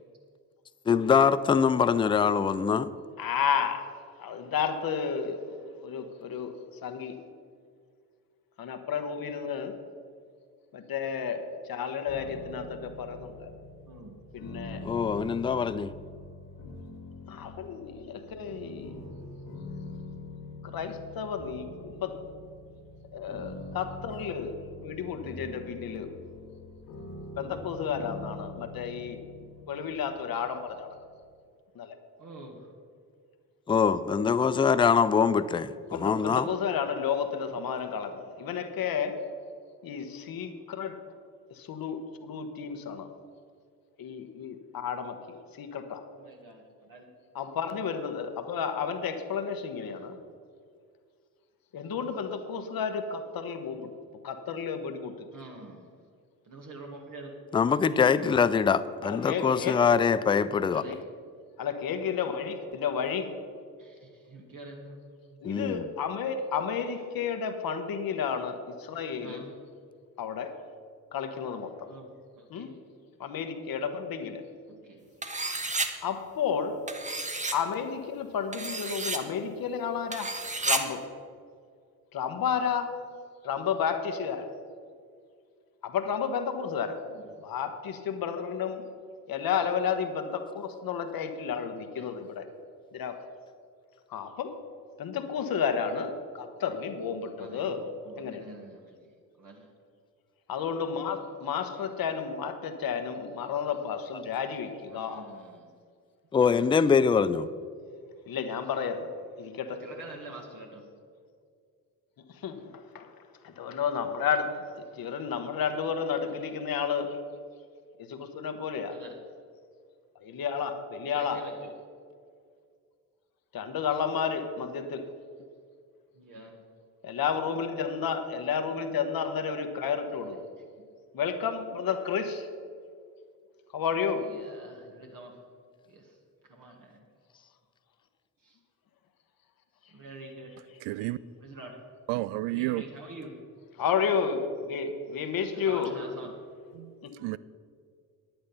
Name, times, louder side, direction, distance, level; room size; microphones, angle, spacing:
voice 1, 0.9-2.9 14.8-15.9 33.7-36.5 57.5-60.8 65.4-65.9 106.3-107.5, left 6 dB, 15° left, 0.3 m, -23 dB
voice 2, 3.2-7.2 8.6-9.8 10.7-13.5 14.3-14.8 17.3-19.0 20.6-22.2 23.1-26.1 27.4-29.2 29.6-30.9 31.7-32.0 35.9-39.2 39.8-41.0 41.5-43.1 44.0-46.0 47.3-50.2 51.7-53.9 54.2-55.3 57.9-58.3 59.0-59.9 60.8-61.0 61.6-63.3 65.4-69.4 70.2-70.5 71.1-71.7 72.5-72.7 73.2-74.4 76.0-76.8 77.5-80.3 80.6-81.0 82.1-82.9 83.4-84.5 85.8-87.0 87.4-88.8 89.3-92.4 92.9-93.2 94.1-94.5 95.0-97.8 98.2-98.4 100.5-105.2 108.3-109.1 109.4-109.8 112.3-114.6 114.9-117.2 118.0-119.0 120.2-121.4 123.5-125.1 127.0-130.4 131.1-132.5 133.7-134.3 143.8-145.9 147.0-147.1, left 7 dB, 50° left, 1.2 m, -32 dB
sound 1, 12.1-31.0, left 2 dB, 75° left, 2.3 m, -44 dB
voice 3, 13.9-14.2 32.2-32.7 46.1-47.0 55.3-55.9 56.4-57.3 60.7-61.0 63.8-65.0 69.2-69.5 71.8-72.1 72.3-72.7 74.7-75.1 87.0-87.3 91.9-92.1 97.4-99.7 104.9-105.7 109.7-110.9 112.5-112.7 118.9-119.2 121.1-121.7 126.1-126.6 130.2-130.4 130.8-130.9 134.1-135.4 135.9-136.2 136.5-137.0 138.4-138.6 139.9-140.6 141.4-141.8 142.5-143.3 145.5-146.3, right 2 dB, 45° right, 1.7 m, -47 dB
sound 2, 75.2-75.9 76.9-77.6 78.5-79.2 80.1-80.8, right 2 dB, 15° right, 1.2 m, -31 dB
voice 4, 140.9-141.2 142.1-142.8 146.8-146.9 147.2-147.4, right 18 dB, 65° right, 0.5 m, -30 dB
10.0 x 8.8 x 5.6 m
hypercardioid pair, 45°, 45 cm